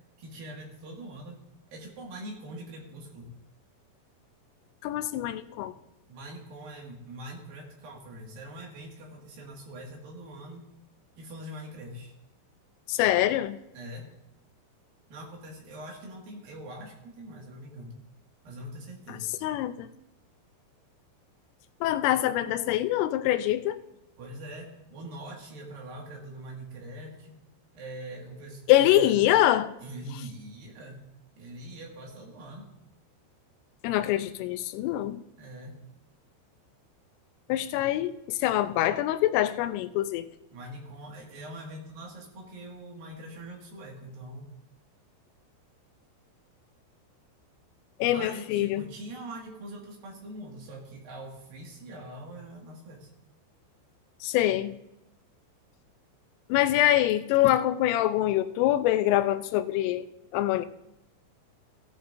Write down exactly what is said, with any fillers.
que tinha evento todo ano. É tipo uma Minecon de Crepúsculo. Como assim Minecon? Minecon é Minecraft Conference. Era um evento que acontecia na Suécia todo ano de fãs de Minecraft. Sério? É. Não acontece. Eu acho que não tem. Eu acho que não tem mais, eu não me engano. Mas eu não tenho certeza. Passada. Pô, não tava sabendo dessa aí, não, tu acredita? Pois é. O Notch ia pra lá, o criador do Minecraft. É, o pessoal... Ele ia? Ele ia. Ele ia quase todo ano. Eu não acredito nisso, não. É. Mas tá aí. Isso é uma baita novidade pra mim, inclusive. Minecon é, é um evento nosso, é porque o Minecraft é um jogo sueco, então. Ei, meu Mas, filho. Tipo, tinha Minecons em outras partes do mundo, só que a oficial era na Suécia. Sei. Mas e aí, tu acompanhou algum youtuber gravando sobre a Mônica?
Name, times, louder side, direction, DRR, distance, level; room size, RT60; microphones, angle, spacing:
voice 1, 0.2-3.3 5.6-5.7 6.1-10.6 11.2-12.1 13.7-14.1 15.1-18.0 18.4-19.3 24.2-27.4 27.7-29.1 29.8-31.1 31.4-32.7 35.4-35.8 37.5-37.6 40.5-44.5 48.1-53.1, right 1 dB, 55° right, -1 dB, 3.2 m, -43 dB
voice 2, 4.8-5.7 12.9-13.6 19.1-19.9 21.8-23.8 28.7-29.7 33.8-35.2 37.5-40.3 48.0-48.8 54.2-54.7 56.5-60.1 60.3-60.7, left 13 dB, 85° left, 12 dB, 3.1 m, -25 dB
15.5 x 11.5 x 2.6 m, 0.88 s
omnidirectional pair, 5.7 m